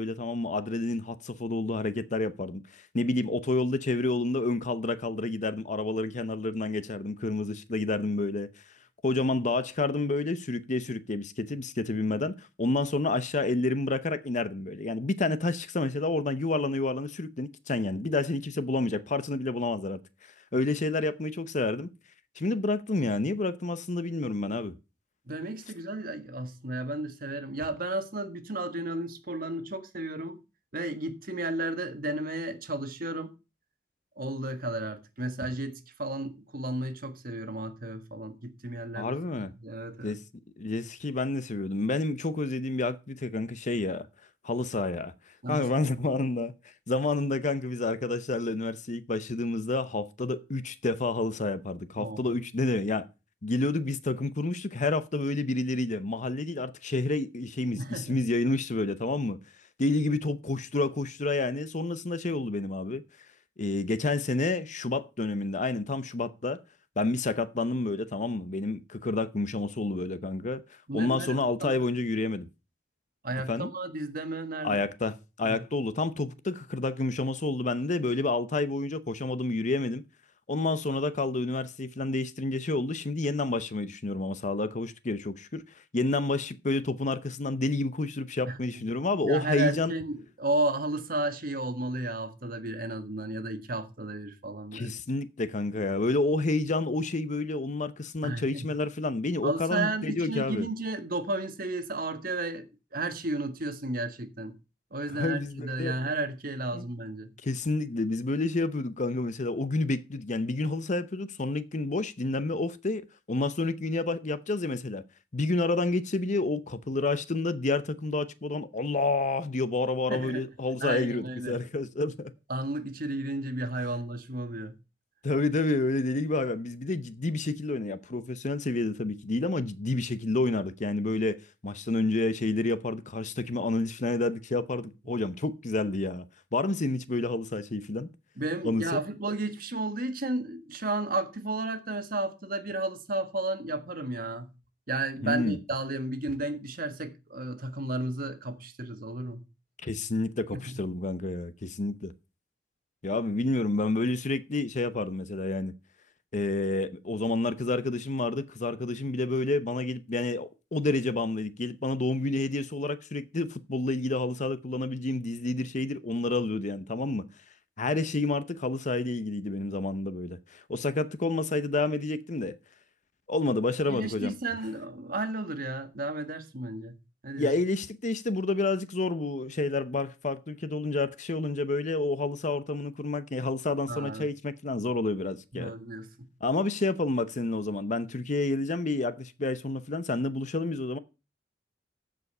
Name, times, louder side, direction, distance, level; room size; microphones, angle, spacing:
voice 1, 0.0-8.5 9.0-20.0 20.5-21.9 22.4-24.7 38.9-39.5 40.0-40.2 40.6-44.1 44.4-45.1 45.5-46.5 46.9-53.0 53.4-59.4 59.8-63.0 63.6-66.6 67.0-70.6 70.9-72.5 73.5-73.7 74.6-80.0 80.5-85.6 85.9-89.9 94.7-100.7 105.1-105.9 106.7-106.8 107.4-115.0 115.3-122.3 125.2-136.2 136.5-138.1 138.6-139.0 145.2-145.6 149.8-152.1 153.0-155.7 156.3-167.2 167.8-172.5 173.3-174.3 177.4-185.7 186.4-191.0, left 2 dB, 45° left, 0.7 m, -29 dB
voice 2, 25.3-30.4 30.7-33.3 34.2-40.2 45.4-45.7 52.0-52.3 57.7-58.3 70.9-71.7 73.2-74.8 75.4-75.6 88.5-88.8 89.2-95.0 98.2-98.7 99.4-102.7 102.9-104.5 104.9-107.3 120.1-120.4 120.8-121.6 122.5-124.8 138.4-144.6 144.9-149.4 150.5-150.8 173.9-177.6 183.9-184.3 185.5-186.3, right 2 dB, 55° right, 1.6 m, -33 dB
14.5 x 5.2 x 5.4 m
head